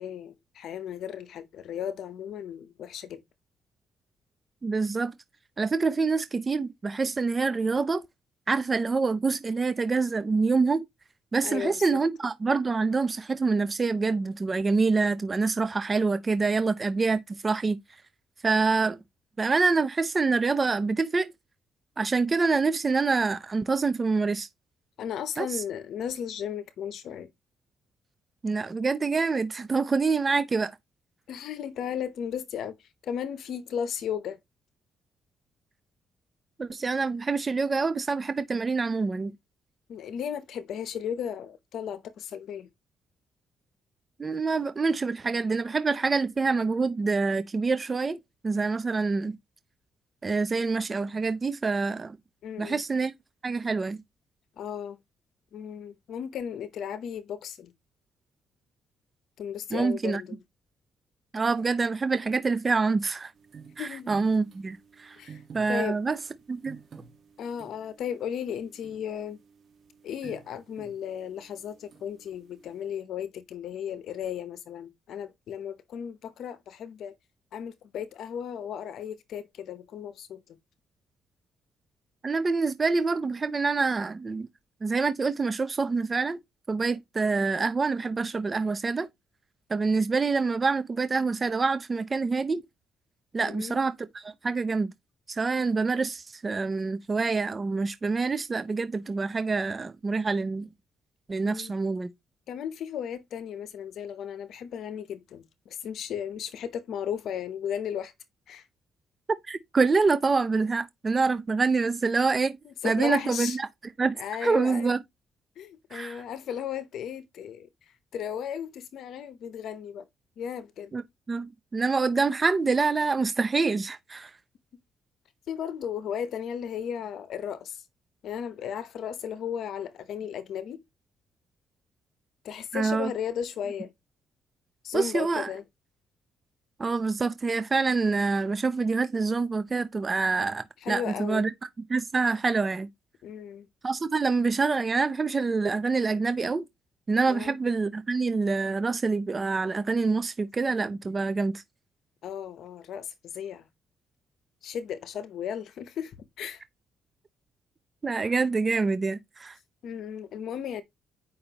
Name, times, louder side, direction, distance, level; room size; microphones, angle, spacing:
voice 1, 0.0-3.2 11.4-12.0 25.0-27.3 31.3-34.4 39.9-42.7 52.4-52.8 54.6-55.0 55.5-57.7 59.4-60.4 63.8-64.1 65.2-65.4 65.7-66.0 67.4-69.4 70.0-77.1 77.5-80.4 93.4-93.8 101.4-101.7 102.5-108.1 108.5-108.6 112.6-113.6 114.2-114.9 115.6-117.7 118.1-120.1 120.4-120.9 125.5-127.8 128.2-130.8 132.4-133.9 134.8-135.6 140.8-141.5 143.2-143.7 147.3-147.6 152.2-153.7 154.6-156.6 159.8-160.8, left 8 dB, 70° left, 0.8 m, -35 dB
voice 2, 4.6-5.1 5.6-8.0 8.5-10.8 11.3-17.8 18.4-19.0 19.4-21.3 22.0-24.5 25.4-25.6 28.4-30.7 36.6-39.3 44.2-48.2 48.4-49.4 50.2-52.2 52.6-53.1 53.4-54.0 59.7-60.2 61.3-63.3 63.8-65.2 65.5-66.2 66.5-66.8 82.2-84.5 84.8-86.4 86.7-89.1 89.7-92.6 93.3-94.9 95.3-100.7 101.3-102.1 109.4-112.6 112.8-113.7 114.0-115.0 115.9-116.2 120.9-121.0 121.3-124.3 132.7-133.1 134.9-135.5 136.8-141.5 141.9-142.9 143.8-146.6 147.1-151.6 158.0-159.6, right 4 dB, 30° right, 0.6 m, -26 dB
sound 1, 63.3-72.9, right 5 dB, 50° right, 1.5 m, -52 dB
8.6 x 5.4 x 2.9 m
cardioid pair, 90°, 0 cm